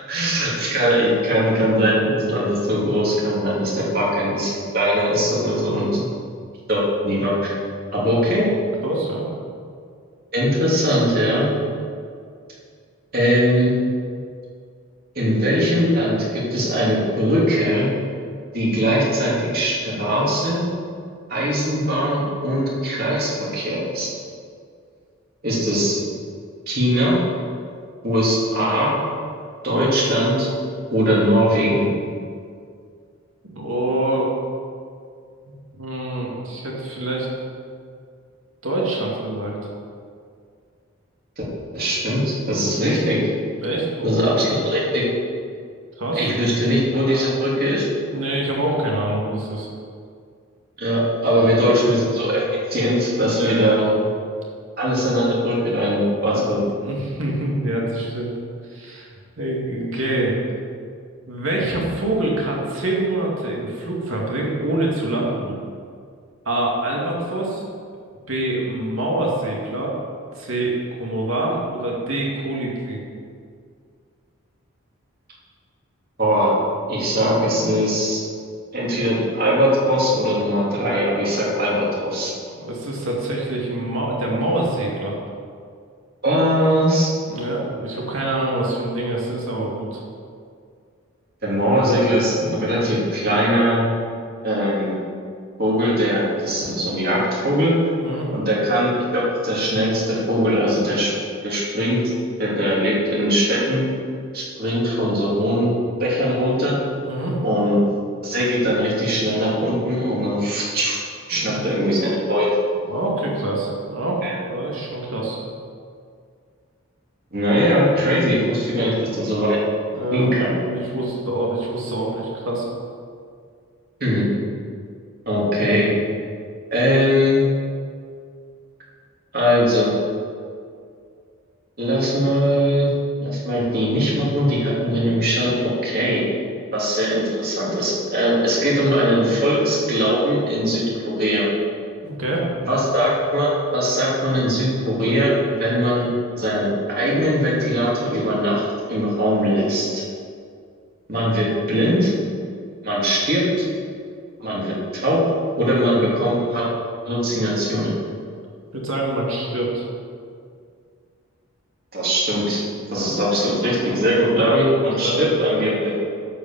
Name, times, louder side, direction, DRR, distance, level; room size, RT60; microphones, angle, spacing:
voice 1, 0.1-5.9 6.7-7.5 7.9-8.5 10.3-11.5 13.1-13.8 15.1-17.9 18.5-20.7 21.3-24.1 25.4-26.0 26.7-27.2 28.0-28.9 29.6-30.5 30.9-31.9 41.7-43.2 44.0-45.0 46.2-47.9 50.8-52.4 52.7-53.9 54.8-56.6 76.2-76.5 76.9-78.2 78.7-82.3 86.2-87.1 91.4-93.8 94.4-95.0 95.6-97.7 98.3-101.1 101.4-102.0 102.4-103.8 104.3-105.7 106.0-106.8 107.4-107.8 108.2-111.0 111.3-112.5 114.2-114.3 117.3-119.6 120.1-120.5 124.0-124.2 125.3-125.9 126.7-127.4 129.3-129.9 131.8-132.9 133.2-136.2 136.7-141.5 142.6-145.3 145.6-146.1 146.4-150.0 151.1-152.1 152.8-153.7 154.4-155.2 155.6-156.7 157.0-157.9 161.9-162.6 162.9-165.9, equal, 45° right, -6 dB, 2.8 m, -20 dB
voice 2, 8.8-9.3 33.4-34.3 35.7-37.3 38.6-39.5 43.6-44.3 46.0-46.3 48.1-49.7 51.3-51.5 53.2-53.8 56.2-58.3 58.7-59.1 59.4-60.4 61.3-65.5 66.5-67.6 68.3-69.9 70.3-73.0 82.5-85.1 87.3-90.0 98.0-98.3 107.0-107.4 111.3-111.6 112.9-115.4 119.9-122.7 142.0-142.5 158.7-159.8 165.0-165.2, right 1 dB, 80° right, -2 dB, 2.3 m, -25 dB
11.5 x 5.2 x 7.1 m, 2.2 s
head